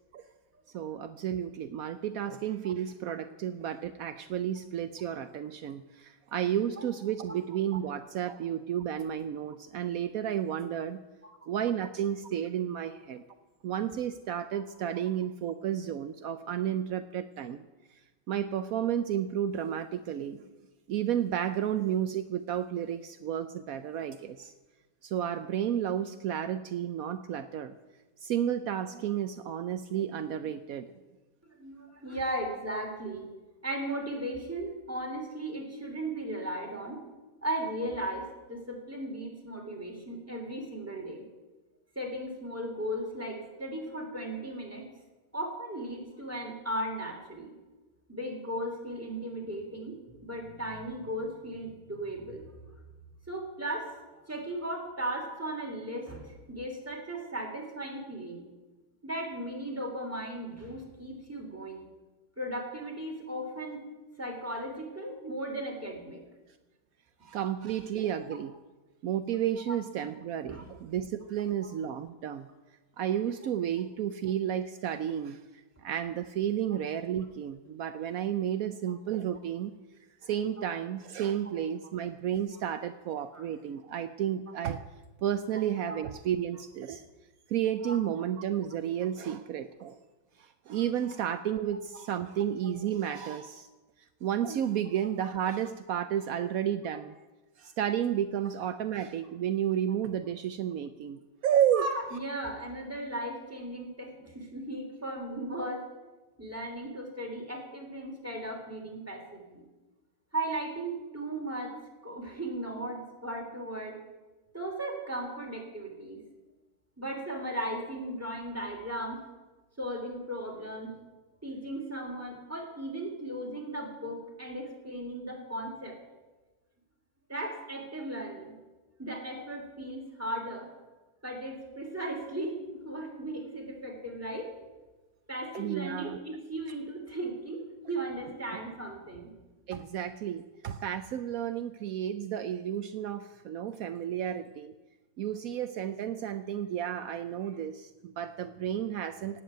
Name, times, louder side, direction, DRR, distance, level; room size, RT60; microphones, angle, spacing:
voice 1, 0.7-11.0 11.5-13.2 13.6-17.7 18.3-20.4 20.9-24.5 25.0-27.7 28.2-30.9 67.2-68.5 69.0-72.5 73.0-75.4 75.8-79.7 80.2-84.8 85.2-87.0 87.5-90.0 90.4-93.7 94.2-97.2 97.6-101.9 135.5-136.2 138.5-138.6 139.7-144.7 145.2-149.4, right 10 dB, 75° right, 10 dB, 0.8 m, -32 dB
voice 2, 31.4-33.3 33.6-37.0 37.4-41.2 41.9-44.9 45.3-47.5 48.1-52.5 53.3-54.0 54.3-58.4 59.0-61.8 62.4-63.8 64.2-66.2 69.7-69.8 70.5-70.6 80.6-80.7 83.3-83.4 87.8-88.0 101.7-105.8 106.4-109.6 110.3-111.7 112.0-114.0 114.5-116.2 117.0-119.2 119.8-120.9 121.4-126.0 127.3-128.5 129.0-130.7 131.2-134.5 135.3-137.6 137.9-139.3, right 1 dB, 5° right, 0 dB, 3.3 m, -36 dB
17.5 x 8.4 x 9.1 m, 1.2 s
omnidirectional pair, 2.2 m